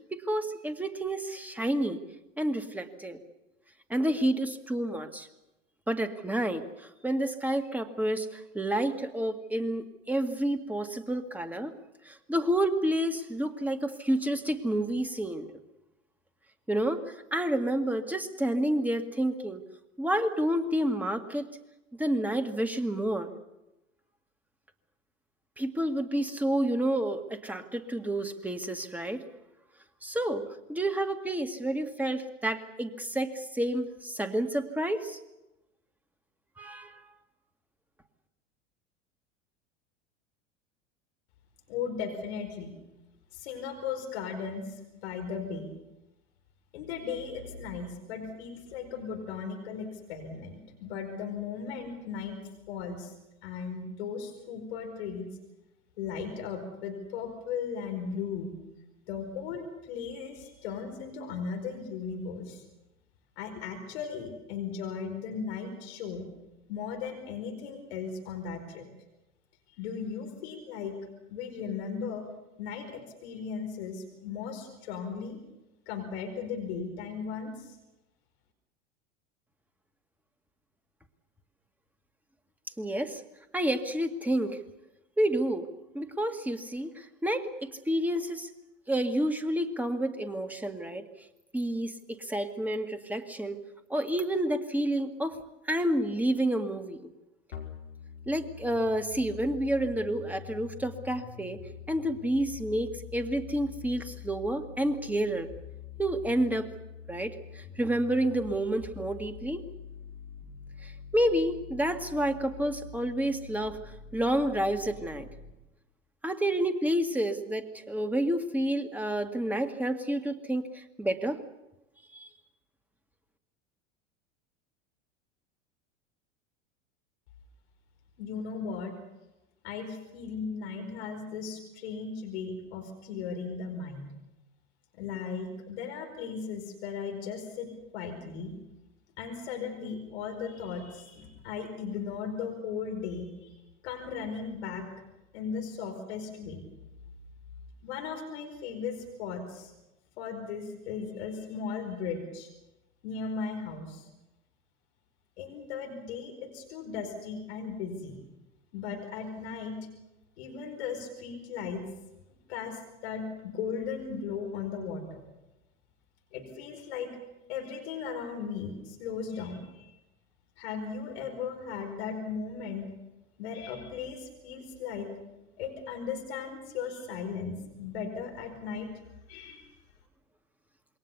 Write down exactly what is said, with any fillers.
because everything is shiny and reflective, and the heat is too much. But at night, when the skyscrapers light up in every possible color, the whole place looked like a futuristic movie scene. You know, I remember just standing there thinking, why don't they market the night vision more? People would be so, you know, attracted to those places, right? So, do you have a place where you felt that exact same sudden surprise? Oh, definitely. Singapore's gardens by the bay. In the day, it's nice but feels like a botanical experiment. But the moment night falls and those super trees light up with purple and blue, the whole place turns into another universe. I actually enjoyed the night show more than anything else on that trip. Do you feel like we remember night experiences more strongly compared to the daytime ones? Yes, I actually think we do because you see, night experiences uh, usually come with emotion, right? Peace, excitement, reflection, or even that feeling of I'm leaving a movie. Like, uh, see, when we are in the roo- at a rooftop cafe and the breeze makes everything feel slower and clearer, you end up, right, remembering the moment more deeply. Maybe that's why couples always love long drives at night. Are there any places that uh, where you feel uh, the night helps you to think better? You know what? I feel night has this strange way of clearing the mind. Like, there are places where I just sit quietly and suddenly all the thoughts I ignored the whole day come running back in the softest way. One of my favorite spots for this is a small bridge near my house. In the day, it's too dusty and busy, but at night, even the street lights cast that golden glow on the water. It feels like everything around me slows down. Have you ever had that moment where a place feels like it understands your silence better at night?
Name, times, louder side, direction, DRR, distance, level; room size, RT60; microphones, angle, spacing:
voice 1, 0.0-2.0 2.4-3.2 3.9-5.3 5.9-11.7 12.1-15.5 16.7-19.6 20.0-21.5 22.0-23.3 25.6-29.2 30.0-30.4 30.7-35.2 36.6-37.0 82.8-83.2 83.5-84.6 85.2-85.7 85.9-88.5 88.9-91.0 91.5-93.6 93.9-95.4 95.7-97.0 98.3-101.6 101.9-105.5 106.0-106.7 107.1-109.6 110.8-115.3 116.2-121.4 122.1-122.3, right 1 dB, 5° right, 6 dB, 1.9 m, -29 dB
voice 2, 41.7-42.7 43.3-45.7 46.7-52.4 52.7-53.1 53.4-55.3 56.0-58.5 59.1-62.6 63.4-66.3 66.7-68.9 69.8-70.9 71.3-72.3 72.6-75.4 75.9-77.7 128.2-128.9 129.6-134.1 134.9-138.6 139.2-143.6 143.8-144.9 145.3-146.6 147.8-149.7 150.2-152.5 153.0-154.1 155.4-158.2 158.7-159.8 160.4-161.8 162.5-165.2 166.3-167.2 167.5-169.9 170.6-172.9 173.4-175.1 175.6-178.9 179.3-179.7, left 6 dB, 60° left, 4 dB, 4.9 m, -37 dB
sound 1, 97.5-115.5, left 7 dB, 75° left, 5.3 m, -45 dB
27.5 x 22.0 x 6.9 m, 0.97 s
figure-of-eight pair, 85°, 37 cm